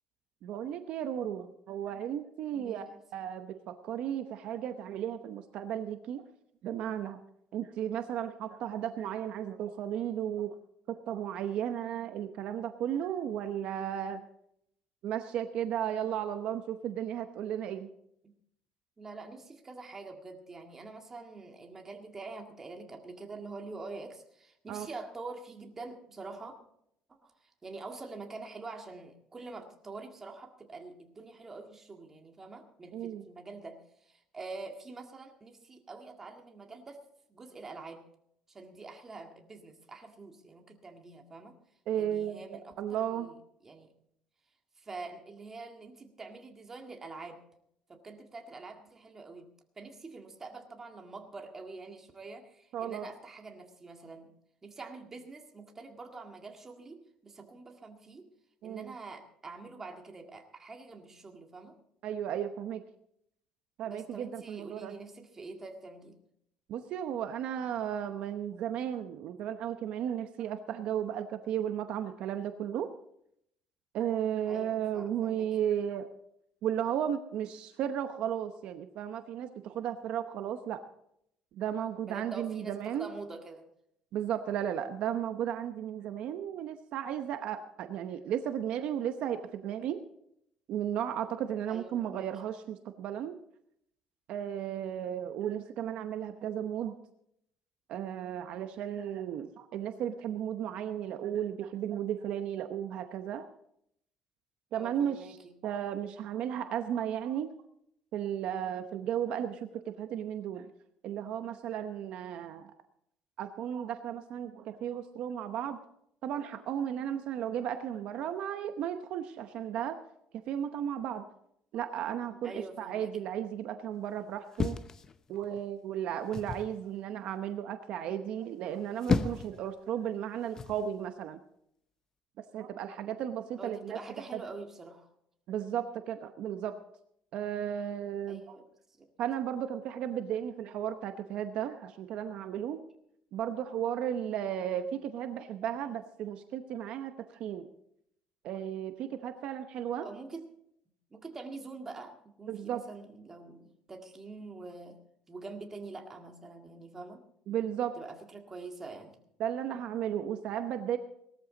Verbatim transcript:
بقول لك ايه يا رورو، هو انتي قوليلي. آه، بتفكري في حاجة تعمليها في المستقبل ليكي؟ بمعنى انتي مثلا حاطة هدف معين عايزة توصلي له، خطة معينة، الكلام ده كله، ولا ماشية كده يلا على الله نشوف الدنيا هتقول لنا ايه؟ لا لا، نفسي في كذا حاجه بجد. يعني انا مثلا المجال بتاعي انا كنت قايله لك قبل كده اللي هو اليو اي اكس. نفسي اه. اتطور فيه جدا بصراحه. يعني اوصل لمكانه حلوه، عشان كل ما بتتطوري بصراحه بتبقى الدنيا حلوه قوي في الشغل، يعني فاهمه من في في مم. المجال ده. آه في مثلا نفسي قوي اتعلم المجال ده في جزء الالعاب، عشان دي احلى بيزنس، احلى فلوس يعني ممكن تعمليها، فاهمه؟ يعني هي من إيه اكتر الله. ال... يعني فاللي هي اللي انت بتعملي ديزاين للالعاب، فبجد بتاعت الالعاب دي حلوه قوي. فنفسي في المستقبل طبعا لما اكبر قوي يعني شويه ان انا افتح خلاص. حاجه لنفسي مثلا. نفسي اعمل بيزنس مختلف برضو عن مجال شغلي، بس اكون بفهم فيه، ان انا مم. اعمله بعد كده يبقى حاجه جنب الشغل، فاهمه؟ ايوه ايوه، فهمك. بس فهماكي طب جدا في انتي الموضوع قولي لي ده. نفسك في ايه طيب تعملي؟ بصي، هو انا من زمان من زمان قوي كمان نفسي افتح جو بقى الكافيه والمطعم والكلام ده كله. ايوه آه فا- و... فاهمك. واللي هو مش فره وخلاص، يعني فاهمه، في ناس بتاخدها فره وخلاص، لا، ده موجود بجد عندي اه، في من ناس بتاخدها زمان. موضه كده. بالظبط، لا لا لا، ده موجود عندي من زمان ولسه عايزه أ... يعني لسه في دماغي ولسه هيبقى في دماغي، من نوع اعتقد ان انا ايوه ممكن ما فاهمك. اغيرهاش مستقبلا. آه ونفسي كمان اعملها بكذا مود، آه علشان الناس اللي بتحب مود معين يلاقوه، اللي بيحب المود الفلاني يلاقوه، هكذا. اه كمان مش فاهماكي. آه مش هعملها أزمة يعني، في ال- آه، في الجو بقى اللي بشوف في الكافيهات اليومين دول، اللي هو مثلا آه أكون داخلة مثلا كافيه وسترو مع بعض. طبعا حقهم إن أنا مثلا لو جايبة أكل من بره ما ي- ما يدخلش، عشان ده كافيه ومطعم مع بعض. لا، أنا هكون ايوه قشطة عادي، اللي فاهماكي. عايز يجيب أكل من بره براحته، و- واللي واللي عايز ان انا اعمل له اكل عادي، لان انا مثلا مش هيبقى رستوران بالمعنى القوي مثلا، بس هتبقى الحاجات البسيطه اه اللي دي بتبقى الناس حاجه حلوه بتحتاج. قوي بصراحه. بالظبط كده، بالظبط. أه ايوه بالظبط. فانا برضو كان في حاجات بتضايقني في الحوار بتاع الكافيهات ده، عشان كده انا هعمله. برضو حوار ال- في كافيهات بحبها، بس مشكلتي معاها التدخين. أه في كافيهات فعلا او حلوه. ممكن ممكن تعملي زون بقى يكون في بالظبط. مثلا لو تدخين و... وجنب تاني لأ مثلا، يعني فاهمة؟ تبقى بالظبط، فكرة كويسة يعني. ده اللي انا هعمله. وساعات بتضايق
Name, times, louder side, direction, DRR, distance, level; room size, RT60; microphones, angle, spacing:
voice 1, 0.4-2.8 3.1-6.2 6.6-7.2 7.5-10.5 10.9-14.2 15.0-17.9 24.7-24.9 32.9-33.2 41.9-43.3 52.7-53.1 58.6-58.9 62.0-62.8 63.8-64.9 66.7-72.9 73.9-76.1 76.6-80.8 81.6-83.1 84.1-90.0 90.7-93.4 94.3-96.9 97.9-103.5 104.7-105.2 105.6-107.5 108.1-110.7 111.0-112.7 113.4-115.8 116.2-120.0 120.5-121.2 121.7-124.8 125.3-131.4 132.5-134.0 134.3-134.4 135.5-136.7 137.3-138.5 139.2-142.8 143.3-147.7 148.4-150.1 152.5-152.8 157.5-157.9 159.4-161.0, right 10 dB, 65° right, 8 dB, 0.9 m, -34 dB
voice 2, 2.5-3.0 18.2-18.3 19.0-26.6 27.2-37.0 37.3-38.1 38.5-41.6 41.9-43.3 43.6-43.9 44.8-47.4 47.9-49.5 49.8-54.3 54.6-58.3 58.6-61.8 63.8-66.2 74.5-75.6 82.0-83.7 91.7-92.3 104.7-105.6 122.4-123.3 133.6-135.1 138.3-138.7 150.0-150.5 151.1-155.0 155.3-157.2 157.9-159.2, right 3 dB, 20° right, 3 dB, 1.9 m, -45 dB
sound 1, 124.6-125.6 126.3-126.7 128.7-129.6 130.6-130.8, left 5 dB, 30° left, 0.7 m, -32 dB
18.5 x 13.5 x 3.9 m, 0.73 s
cardioid pair, 145°, 2 cm